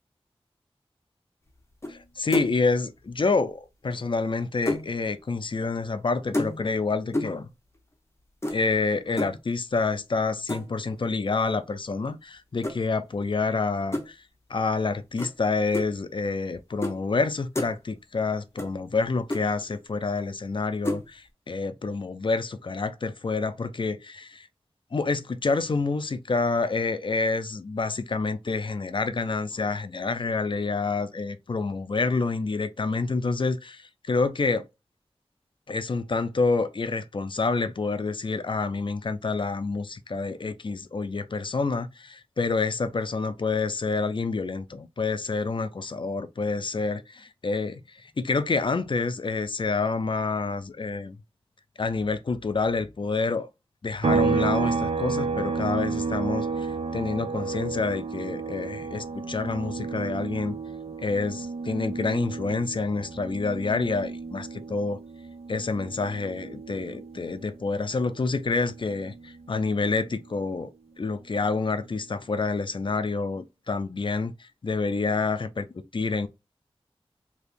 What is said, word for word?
Sí, y es, yo personalmente eh, coincido en esa parte, pero creo igual de que eh, el artista está cien por ciento ligado a la persona, de que apoyar a, al artista es eh, promover sus prácticas, promover lo que hace fuera del escenario, eh, promover su carácter fuera, porque mu- escuchar su música eh, es básicamente generar ganancias, generar regalías, eh, promoverlo indirectamente. Entonces, creo que es un tanto irresponsable poder decir, "Ah, a mí me encanta la música de X o Y persona, pero esta persona puede ser alguien violento, puede ser un acosador, puede ser... eh", y creo que antes eh, se daba más eh, a nivel cultural el poder dejar a un lado estas cosas, pero cada vez estamos teniendo conciencia de que eh, escuchar la música de alguien es, tiene gran influencia en nuestra vida diaria y más que todo ese mensaje de, de, de poder hacerlo. ¿Tú si crees que a nivel ético lo que haga un artista fuera del escenario también debería repercutir en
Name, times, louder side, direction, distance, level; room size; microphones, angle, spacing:
sound 1, 1.8-2.1 2.3-2.7 3.9-4.9 6.3-6.8 7.1-7.5 8.4-8.6 9.2-9.4 10.5-10.8 12.6-12.8 13.9-14.1 15.2-15.3 15.7-15.9 16.8-17.0 17.3-17.7 18.6-18.7 19.0-19.1 19.3-19.4 20.9-21.1, left 1 dB, 25° left, 0.8 m, -29 dB
voice 1, 1.9-7.5 8.5-14.2 14.5-24.5 24.9-34.7 35.7-51.2 51.8-53.5 53.8-60.6 61.0-65.0 65.5-70.7 71.0-76.3, left 4 dB, 55° left, 0.4 m, -28 dB
sound 2, 54.0-67.6 67.9-70.1, right 4 dB, 85° right, 0.4 m, -31 dB
3.4 x 2.8 x 2.5 m
wide cardioid pair, 65°, 10 cm